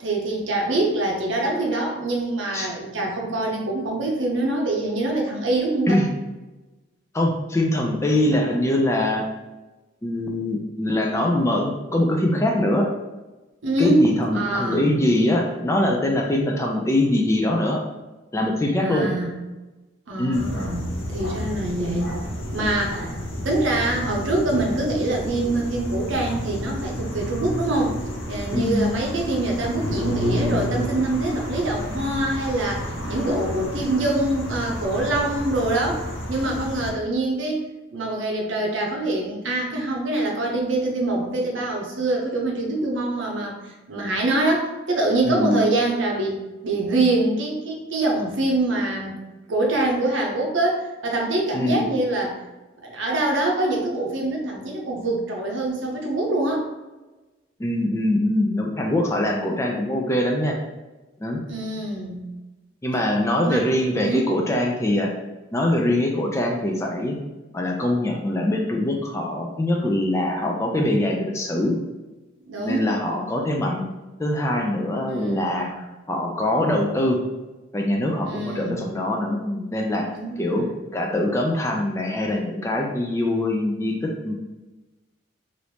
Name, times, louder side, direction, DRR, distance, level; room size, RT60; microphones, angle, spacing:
voice 1, 0.0-6.0 13.6-14.9 18.8-19.3 20.1-20.8 21.1-22.1 22.5-23.1 23.4-28.0 28.3-43.5 43.9-49.2 49.5-52.4 52.8-56.7 61.5-62.2 63.4-63.6 64.0-64.3 72.5-72.9 75.1-75.7 78.2-78.8 80.1-80.6, right 2 dB, 70° right, -1 dB, 0.7 m, -24 dB
voice 2, 7.1-9.2 10.0-12.9 13.8-17.8 18.3-19.1 20.2-20.5 28.5-28.9 45.2-45.6 51.5-51.8 57.6-60.6 61.2-61.4 62.8-65.1 65.5-67.2 67.5-71.8 72.6-73.9 74.2-77.2 77.7-80.1 80.4-80.7 80.9-84.3, left 1 dB, 15° left, 0 dB, 0.3 m, -23 dB
sound 1, 20.3-36.9, equal, 70° left, 0.6 m, -30 dB
2.9 x 2.6 x 3.3 m, 1.1 s
head